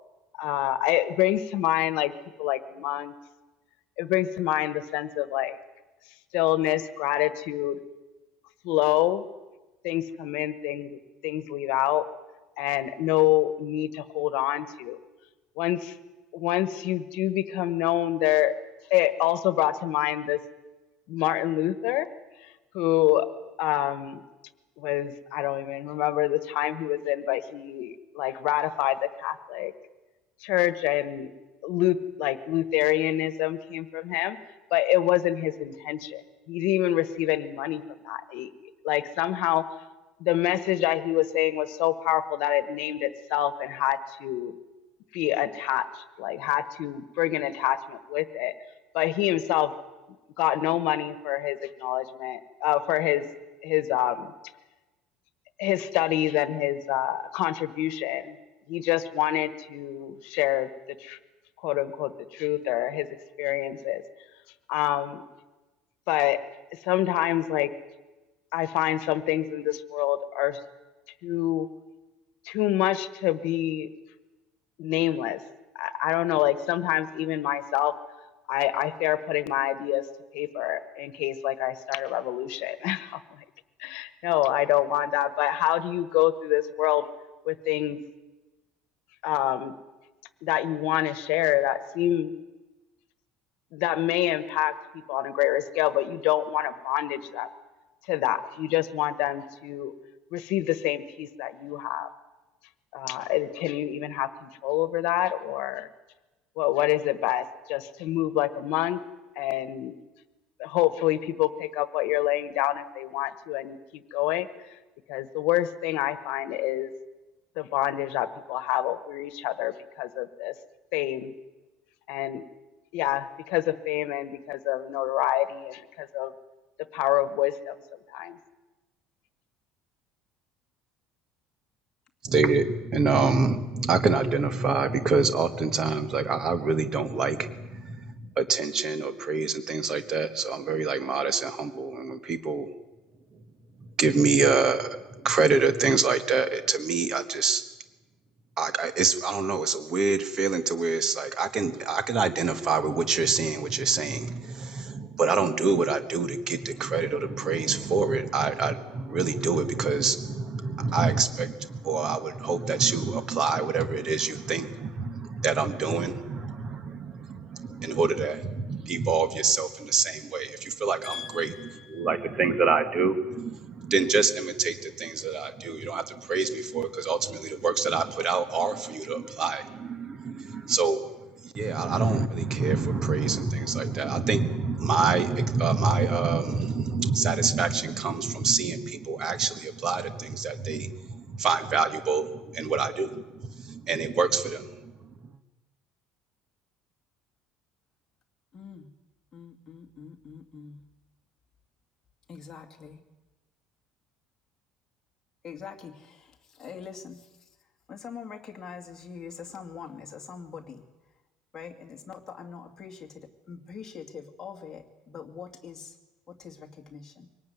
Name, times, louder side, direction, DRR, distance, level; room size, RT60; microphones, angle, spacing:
voice 1, 0.3-2.1 2.4-3.1 4.0-5.6 6.3-7.8 8.6-9.2 9.8-12.0 12.6-15.0 15.6-16.0 16.3-18.5 18.9-20.4 21.1-22.1 22.7-23.3 23.6-24.2 24.8-29.7 30.4-31.3 31.6-34.4 34.7-38.5 38.8-39.6 40.2-44.5 45.1-48.5 48.9-49.7 50.4-53.2 53.6-54.3 55.6-58.4 58.7-60.7 61.0-61.2 61.6-63.1 63.4-64.0 64.7-65.2 66.1-66.4 66.8-67.7 68.5-70.6 71.2-71.7 72.4-73.9 74.8-75.4 75.7-77.9 78.5-80.0 80.3-83.2 83.8-87.0 87.4-88.0 89.2-89.7 90.4-92.3 93.7-94.7 95.1-97.5 98.1-99.9 100.3-102.1 102.9-105.9 106.6-109.0 109.4-109.9 110.6-113.8 114.1-114.5 115.1-116.9 117.6-120.5 120.9-121.3 122.1-122.4 122.9-126.3 126.9-127.7 128.1-128.4, left 15 dB, 70° left, 15 dB, 1.4 m, -26 dB
voice 2, 132.2-142.7 144.0-147.6 148.6-171.5 171.9-181.1 181.4-194.9, right 4 dB, 30° right, 11 dB, 1.3 m, -26 dB
voice 3, 171.0-172.2 198.5-198.9 199.3-200.8 202.3-203.0 205.4-207.5 207.9-210.9 211.5-216.0 216.3-217.3, left 6 dB, 20° left, -1 dB, 2.4 m, -43 dB
24.0 x 18.5 x 9.4 m, 1.1 s
cardioid pair, 170°, 2 cm